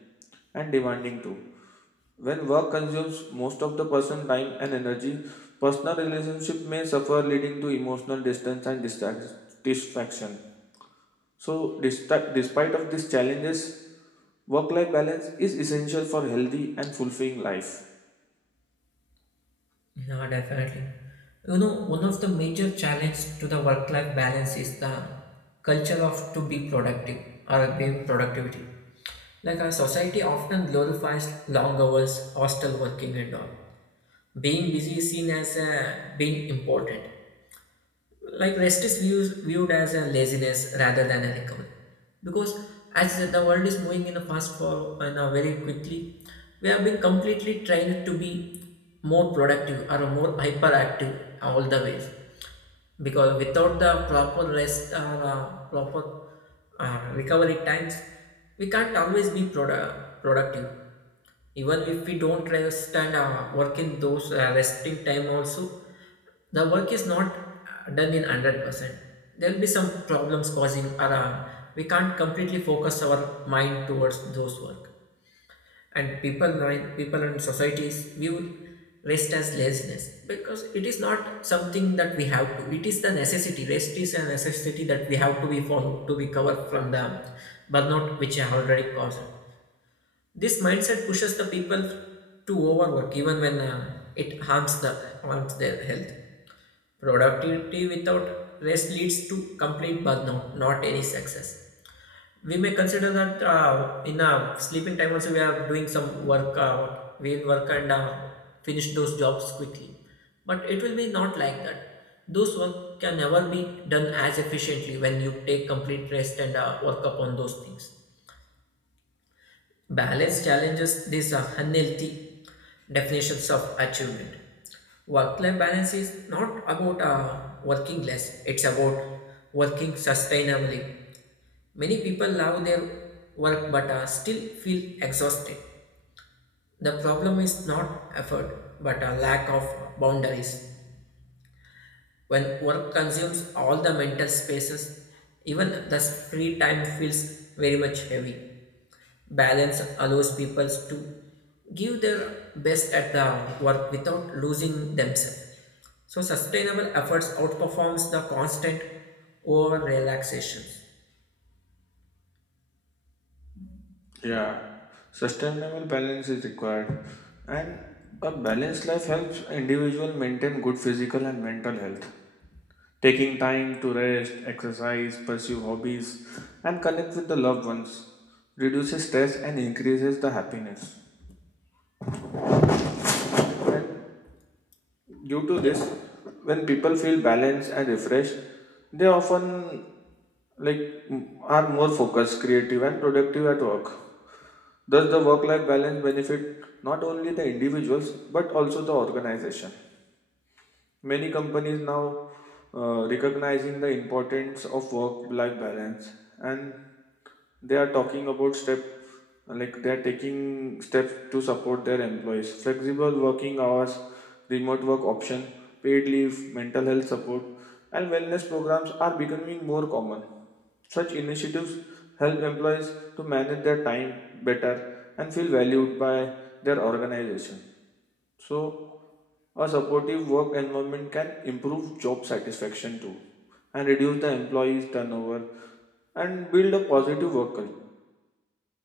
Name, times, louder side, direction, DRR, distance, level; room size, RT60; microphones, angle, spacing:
voice 1, 0.5-1.4 2.2-9.3 9.6-10.4 11.4-13.7 14.5-17.8 164.2-164.6 165.1-167.8 168.2-172.1 173.0-178.0 178.6-180.9 182.0-184.0 185.1-186.0 186.3-188.3 188.9-189.8 190.6-190.8 191.1-194.0 194.3-194.5 194.9-196.4 196.8-199.8 201.0-206.1 206.4-206.7 207.6-208.8 209.5-211.1 211.3-215.5 215.8-220.2 220.9-222.9 223.2-224.8 225.2-226.3 226.6-227.6 228.5-228.7 229.6-233.2 233.7-235.7 236.1-237.7, left 1 dB, 15° left, 3 dB, 1.1 m, -26 dB
voice 2, 20.0-20.9 21.4-25.1 25.6-27.2 27.5-28.6 29.0-29.1 29.4-33.5 34.3-37.0 38.2-41.6 42.2-42.6 42.9-48.4 49.0-52.0 52.4-52.5 53.0-56.1 56.8-58.0 58.6-59.9 60.2-60.7 61.6-65.7 66.5-67.4 67.6-68.9 69.4-74.7 75.9-78.5 79.0-89.2 90.3-91.9 92.5-96.1 97.0-98.3 98.6-101.5 102.1-106.9 107.2-108.2 108.7-109.9 110.5-111.8 112.3-117.9 119.9-122.1 122.9-124.3 125.1-129.0 129.5-130.8 131.7-132.9 133.4-135.6 136.8-138.5 138.8-140.6 142.3-144.9 145.4-147.2 147.6-148.4 149.3-151.1 151.7-155.3 156.1-158.8 159.4-160.6 163.6-163.7 182.4-182.5 185.6-185.8, left 2 dB, 90° left, 3 dB, 1.5 m, -25 dB
25.5 x 10.0 x 3.1 m, 1.2 s
head